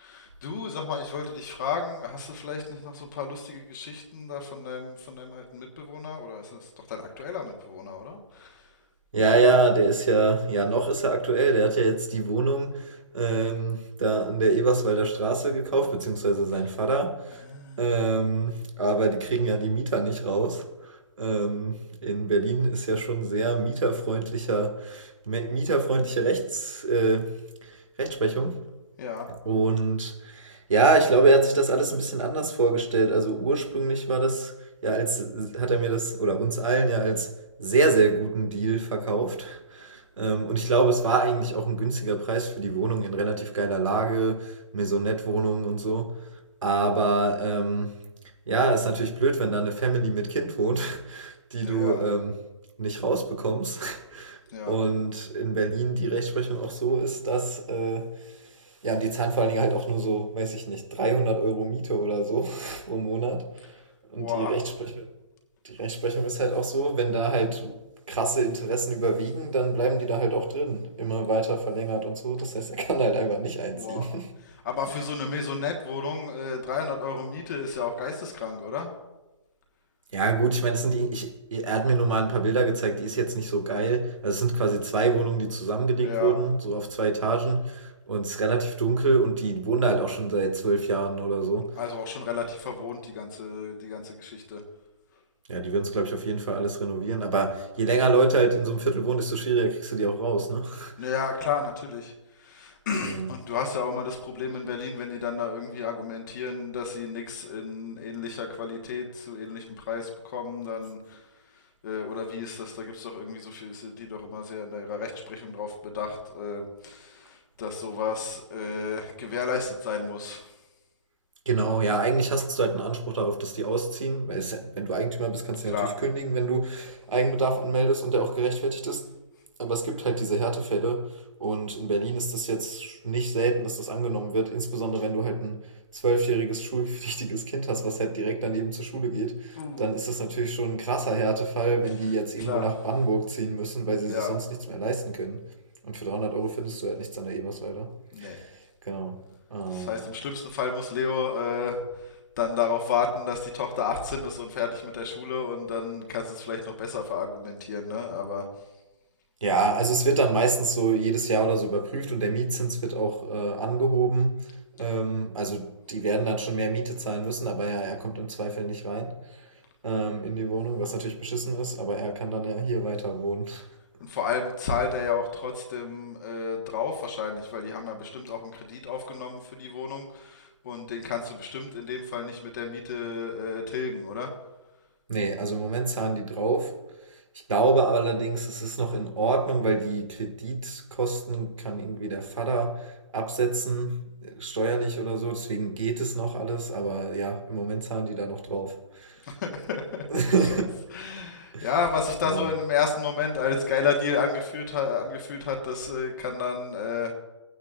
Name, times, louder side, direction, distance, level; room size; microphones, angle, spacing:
voice 1, 0.0-8.5 17.5-17.8 29.0-29.3 51.6-52.0 54.5-54.7 64.2-64.5 73.7-74.1 74.6-78.9 86.0-86.3 91.8-94.6 101.0-102.1 102.4-111.2 111.8-120.4 125.7-125.9 139.6-139.9 142.4-142.7 144.1-144.3 148.1-148.4 149.7-151.8 152.4-158.4 174.0-184.3 199.4-199.8 200.2-200.3 200.9-207.1, left 5 dB, 40° left, 1.4 m, -31 dB
voice 2, 9.1-17.4 17.8-21.8 22.0-27.3 27.6-28.6 29.5-34.5 34.8-37.3 37.6-46.1 46.6-47.9 48.5-52.4 52.8-54.4 54.7-58.1 58.8-63.7 64.1-65.1 65.6-67.8 68.1-74.3 80.1-91.7 95.5-101.1 103.0-103.3 121.5-129.0 129.6-131.1 131.4-135.6 135.9-145.4 145.8-147.9 148.2-148.5 148.9-149.2 149.5-150.0 159.4-164.3 164.8-169.1 169.8-173.6 185.1-186.7 187.5-199.2 200.1-200.7 201.5-201.7 202.2-202.5, right 3 dB, 85° right, 2.0 m, -26 dB
15.5 x 9.1 x 2.5 m
hypercardioid pair, 155°, 16 cm